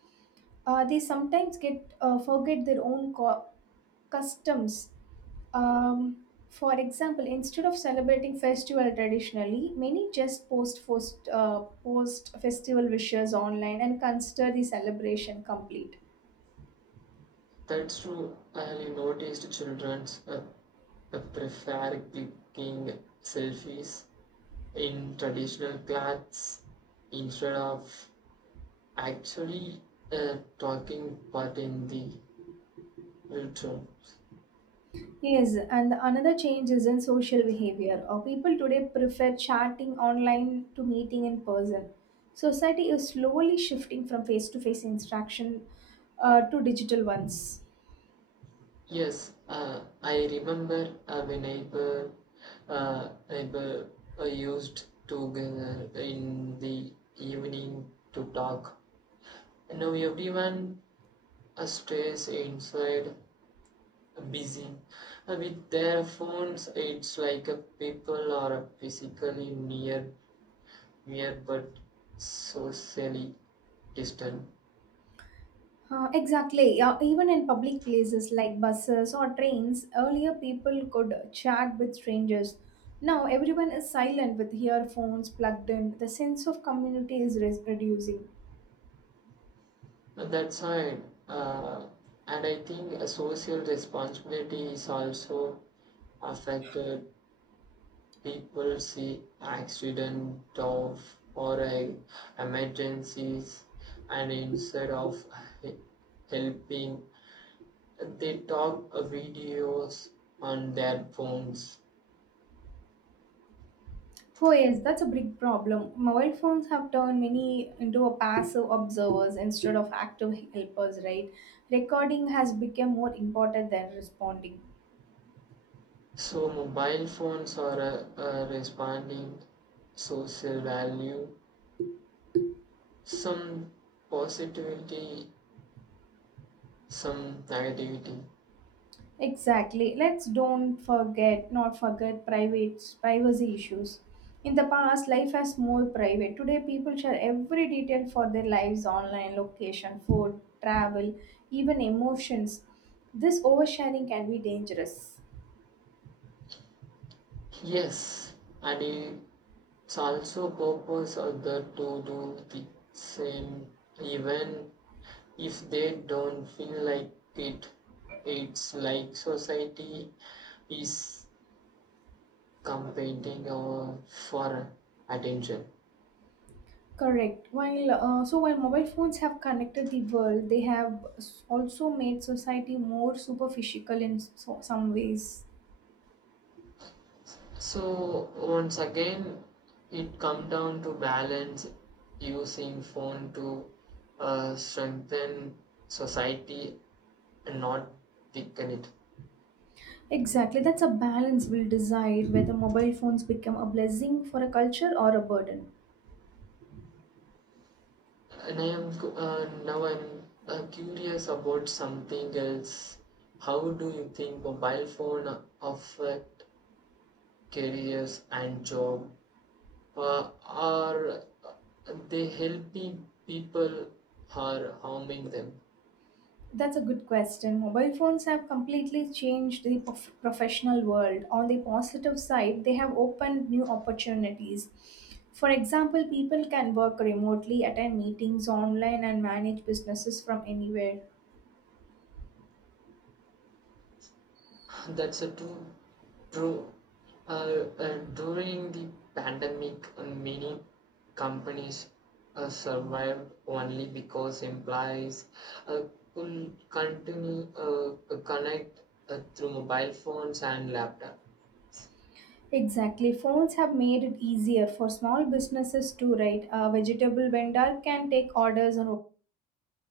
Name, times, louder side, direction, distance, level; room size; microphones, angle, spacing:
voice 1, 0.7-3.4 4.1-4.8 5.5-6.1 6.6-15.9 33.2-33.3 34.9-41.8 42.4-45.6 46.2-47.6 75.9-82.5 83.0-88.2 104.5-104.6 114.4-124.6 131.8-131.9 132.3-132.5 133.1-133.2 139.2-144.0 144.4-151.1 151.5-152.6 153.1-154.9 168.1-168.2 177.0-185.3 199.8-205.6 226.5-235.1 235.4-241.0 262.2-262.3 262.5-269.0, right 7 dB, 85° right, 0.5 m, -28 dB
voice 2, 17.7-20.6 21.1-24.0 24.7-26.6 27.1-28.1 29.0-29.8 30.1-32.2 33.3-34.2 48.9-57.9 58.1-58.8 59.2-60.7 61.6-63.2 64.2-70.1 70.7-71.7 72.2-73.4 73.9-74.5 90.2-92.0 92.3-95.6 96.2-97.0 98.2-105.8 106.3-107.6 108.0-110.1 110.4-111.8 126.2-129.5 130.0-131.3 133.1-133.7 134.1-135.3 136.9-138.3 156.5-156.7 157.5-159.3 159.9-163.7 164.0-164.7 165.0-167.7 168.2-171.2 172.6-174.8 175.1-175.7 186.8-187.0 187.3-189.5 189.9-191.8 192.2-193.7 194.2-195.6 195.9-196.8 197.4-198.0 198.3-198.9 208.3-213.0 213.4-216.2 217.5-219.1 219.9-221.6 221.9-223.9 224.3-225.6 244.7-246.8 247.3-250.7 251.2-251.9 252.3-258.7 259.1-261.2 261.7-261.9, right 4 dB, 25° right, 0.4 m, -34 dB
2.4 x 2.1 x 3.3 m
cardioid pair, 110°, 17 cm